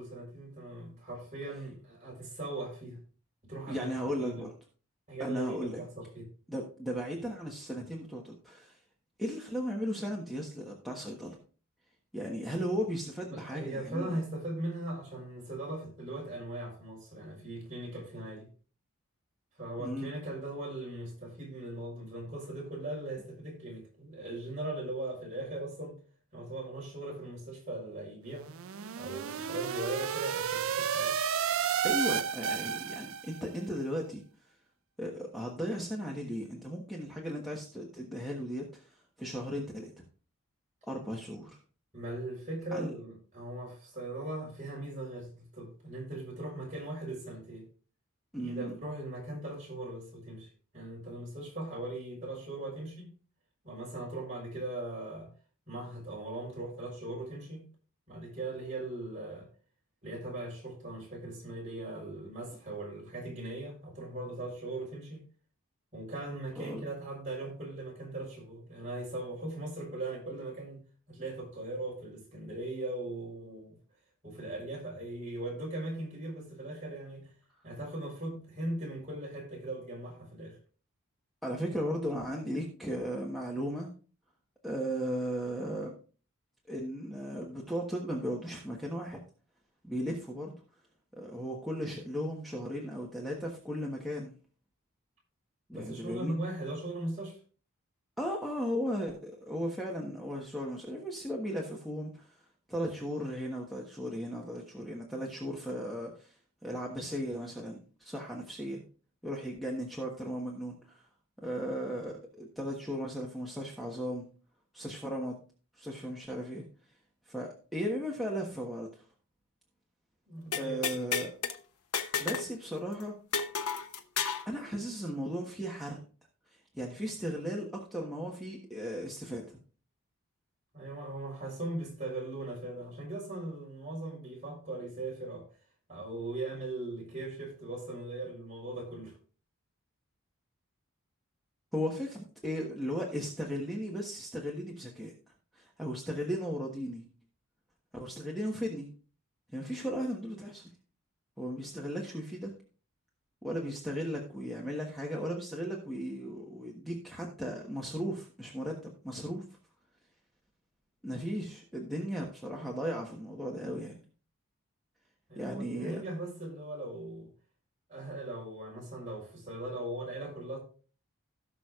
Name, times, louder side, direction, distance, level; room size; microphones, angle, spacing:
voice 1, 0.0-3.0 3.5-3.9 4.2-4.5 5.1-6.3 13.3-18.5 19.6-26.0 26.3-28.5 29.0-31.2 41.9-47.7 48.4-50.5 50.7-53.1 53.6-55.3 55.7-57.6 58.1-59.5 60.0-65.2 65.9-73.8 74.2-77.3 77.6-80.6 95.7-97.4 120.3-121.2 130.7-135.5 135.9-139.1 165.3-167.3 167.9-170.6, right 2 dB, 35° right, 4.8 m, -39 dB
voice 2, 3.7-4.5 5.2-5.8 6.5-8.8 9.2-11.4 12.1-14.2 19.8-20.1 31.8-34.2 35.0-40.0 40.9-41.6 42.7-42.9 48.3-48.8 66.6-66.8 81.4-83.9 84.6-85.9 86.7-89.2 89.8-90.6 91.1-94.3 95.7-96.4 98.2-102.4 102.7-106.4 106.6-108.8 109.2-111.0 111.4-114.2 114.7-115.4 115.8-116.6 117.3-119.0 120.5-121.3 122.2-123.1 124.5-126.0 126.5-129.6 141.7-145.1 145.5-147.0 147.9-148.9 149.5-150.6 151.4-152.5 153.4-159.4 161.0-163.9 165.3-166.0, equal, ahead, 1.2 m, -36 dB
sound 1, 28.4-33.4, right 7 dB, 65° right, 0.4 m, -32 dB
sound 2, 120.5-121.6 121.9-122.5 122.8-122.9 123.3-124.5, left 6 dB, 85° left, 1.0 m, -32 dB
17.0 x 6.1 x 2.5 m
head